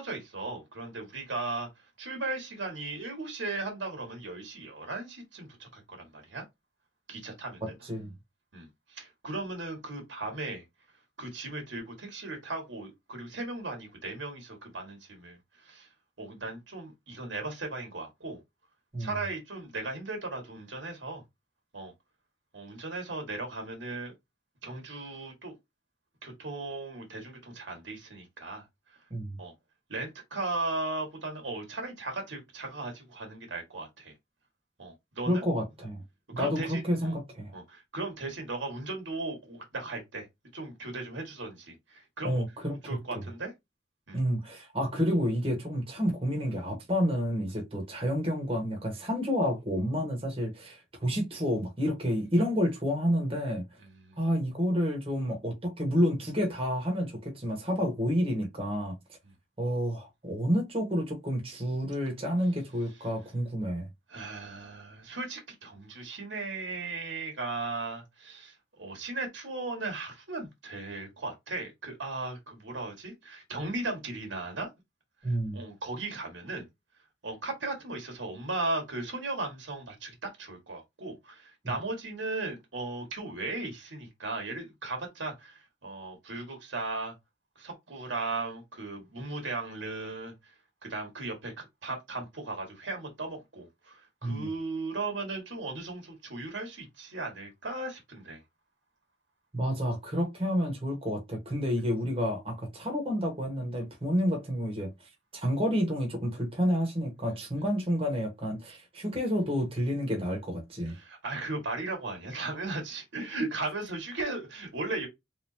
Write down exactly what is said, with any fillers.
져 있어. 그런데 우리가 출발 시간이 일곱 시에 한다 그러면 열 시, 열한 시쯤 도착할 거란 말이야? 기차 타면은? 맞지. 음. 그러면은 그 밤에 그 짐을 들고 택시를 타고, 그리고 세 명도 아니고 네 명이서 그 많은 짐을, 어, 난 좀 이건 에바세바인 것 같고, 음, 차라리 좀 내가 힘들더라도 운전해서, 어, 어, 운전해서 내려가면은 경주 또 교통, 대중교통 잘 안 돼 있으니까, 음. 어, 렌트카보다는, 어, 차라리 자가 들, 자가 가지고 가는 게 나을 것 같아. 어, 그럴 너는? 것 같아. 그럼 나도 대신, 그렇게 어, 생각해. 어, 그럼 대신 너가 운전도 나 갈 때 좀 교대 좀 해주던지. 그럼 어, 그렇게 좋을 것 할게. 같은데? 음, 음. 아, 그리고 이게 조금 참 고민인 게 아빠는 이제 또 자연경관 약간 산 좋아하고 엄마는 사실 도시 투어 막 이렇게 이런 걸 좋아하는데 아, 음, 이거를 좀 어떻게, 물론 두 개 다 하면 좋겠지만 사 박 오 일이니까 음. 어, 어느 쪽으로 조금 줄을 짜는 게 좋을까 궁금해. 아, 솔직히 경주 시내가, 어, 시내 투어는 하루면 될 것 같아. 그, 아, 그 뭐라 하지? 경리단 길이나 하나? 음, 어, 거기 가면은 어, 카페 같은 거 있어서 엄마 그 소녀 감성 맞추기 딱 좋을 것 같고, 음, 나머지는, 어, 교외에 있으니까, 예를, 가봤자, 어, 불국사, 석굴암, 그, 문무대왕릉, 그 다음 그 옆에 그 바- 간포 가가지고 회 한번 떠먹고, 음. 그러면은 좀 어느 정도 조율할 수 있지 않을까 싶은데. 맞아. 그렇게 하면 좋을 것 같아. 근데 이게 우리가 아까 차로 간다고 했는데 부모님 같은 경우 이제 장거리 이동이 조금 불편해 하시니까 중간중간에 약간 휴게소도 들리는 게 나을 것 같지. 아, 그거 말이라고 하냐? 당연하지. 가면서 휴게, 원래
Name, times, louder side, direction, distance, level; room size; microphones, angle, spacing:
voice 1, 0.0-1.7 2.0-6.4 7.1-7.6 8.5-10.6 11.2-15.9 16.2-18.4 19.0-21.2 21.7-21.9 22.5-24.1 24.6-25.5 26.2-28.7 29.4-29.5 29.9-34.1 34.8-35.4 36.4-37.1 37.5-40.3 40.5-42.4 42.8-43.5 44.1-44.2 53.8-54.2 59.2-59.3 64.1-74.7 75.3-76.7 77.2-87.1 87.6-90.3 90.8-98.4 110.9-115.1, right 2 dB, 75° right, 1.9 m, -37 dB
voice 2, 35.3-36.0 36.3-37.5 42.2-43.0 44.1-53.6 54.2-59.0 59.6-63.9 75.2-75.6 81.6-81.7 94.2-94.5 99.5-104.9 105.3-110.9, equal, 30° right, 1.5 m, -29 dB
4.0 x 3.6 x 2.8 m
head